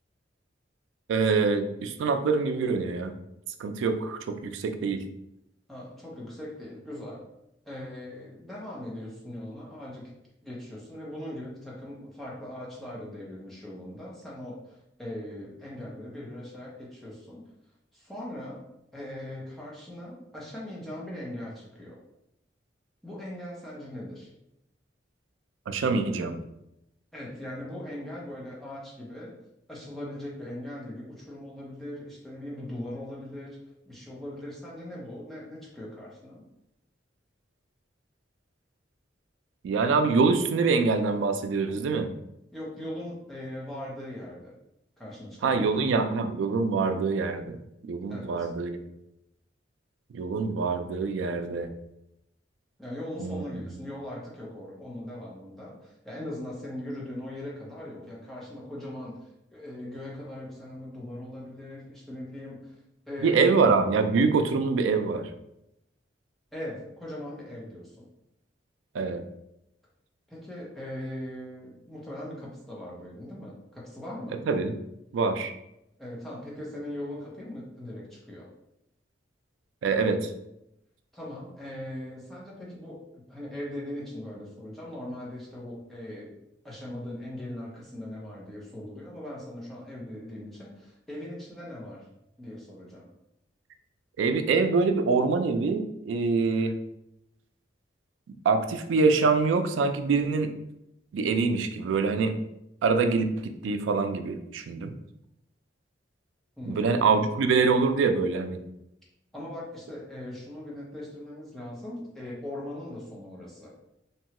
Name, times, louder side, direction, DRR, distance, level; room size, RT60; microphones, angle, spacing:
voice 1, 1.1-3.1 3.6-5.0 25.7-26.4 39.6-42.1 45.4-47.6 47.9-48.8 50.1-51.7 53.2-53.4 63.2-65.2 68.9-69.2 74.5-74.7 75.1-75.5 79.8-80.3 94.2-96.8 98.4-100.5 101.1-102.4 102.8-104.9 106.7-108.6, right 4 dB, 85° right, 8 dB, 0.3 m, -25 dB
voice 2, 5.7-7.2 7.6-10.1 10.4-17.5 17.9-18.6 18.9-22.0 23.0-24.3 27.1-29.3 29.7-33.6 33.9-36.4 42.5-44.6 45.0-45.8 48.1-48.5 52.8-62.8 63.1-63.6 66.5-68.1 70.3-74.4 76.0-78.5 81.1-83.0 83.3-86.3 86.6-92.1 92.4-93.1 106.6-107.0 109.3-113.7, left 1 dB, ahead, -6 dB, 0.6 m, -40 dB
2.9 x 2.2 x 2.8 m, 0.84 s
head